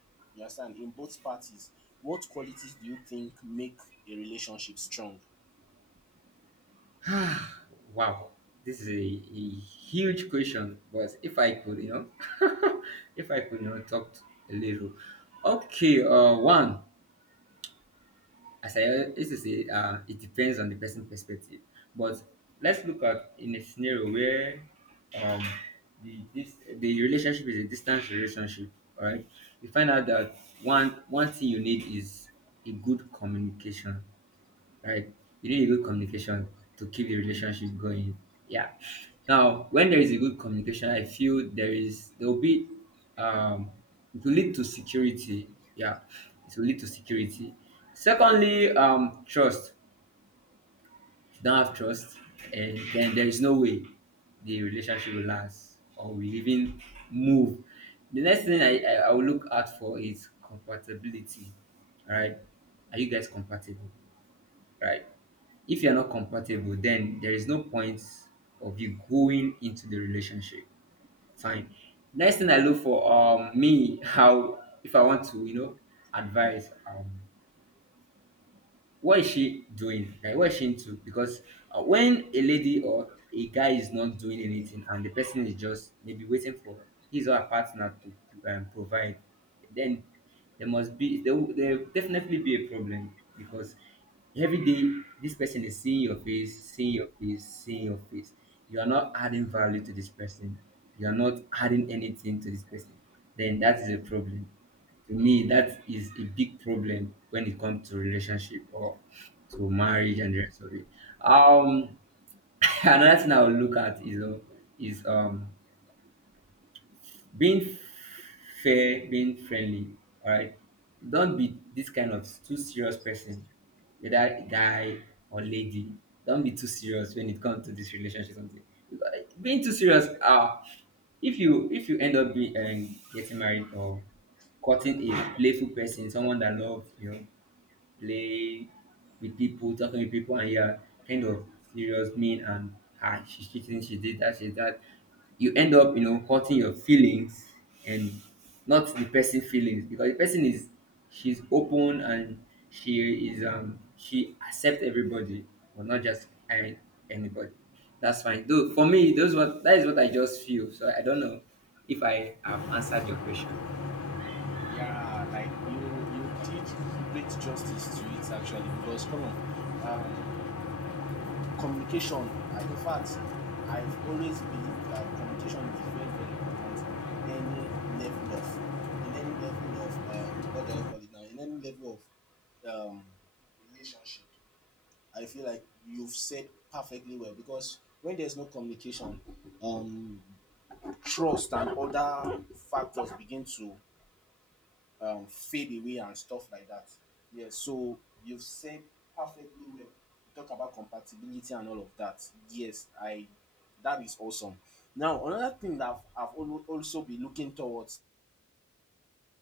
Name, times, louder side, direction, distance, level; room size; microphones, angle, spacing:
voice 1, 0.4-1.7 2.0-3.8 4.1-5.2 35.5-35.6 96.1-96.2 109.5-109.7 133.1-133.2 133.6-133.7 156.6-156.7 164.6-166.6 167.1-169.3 169.8-170.3 171.6-173.2 173.7-177.0 177.2-178.5 179.0-182.0 182.6-183.1 183.7-184.2 185.1-187.8 188.0-190.4 190.7-193.8 195.0-196.8 197.3-198.0 198.2-198.9 199.2-199.9 200.4-203.3 203.8-204.5 205.0-208.0, equal, 5° left, 0.8 m, -38 dB
voice 2, 7.0-7.6 7.9-8.3 8.7-14.1 14.5-16.8 18.6-21.4 21.9-22.3 22.6-24.7 25.1-28.7 29.0-29.5 29.7-32.1 32.7-34.0 34.8-35.1 35.4-36.5 36.8-38.2 38.5-42.8 43.2-43.7 44.1-47.5 48.0-49.7 51.4-53.9 54.4-55.5 56.0-61.5 62.1-62.4 62.9-63.9 64.8-65.1 65.7-68.2 68.6-70.6 71.4-71.9 72.1-75.7 76.1-77.2 79.0-86.8 87.1-88.0 88.4-89.2 89.7-90.0 90.6-93.1 93.3-93.7 94.4-98.2 98.7-100.6 101.0-102.8 103.4-104.5 105.1-109.3 109.6-112.0 112.6-115.5 117.3-120.0 120.2-120.6 121.0-123.4 124.0-125.0 125.3-126.0 126.3-128.6 129.0-130.8 131.2-134.0 134.6-137.3 138.0-138.7 139.2-141.4 141.7-145.0 145.4-147.4 147.8-148.2 148.7-150.7 151.1-152.4 152.7-155.4 155.8-156.8 157.1-157.5 158.0-161.4 161.9-163.5 164.1-164.8, right 2 dB, 30° right, 0.7 m, -27 dB
sound 1, 162.5-180.9, left 4 dB, 85° left, 0.8 m, -36 dB
5.0 x 2.2 x 3.7 m
head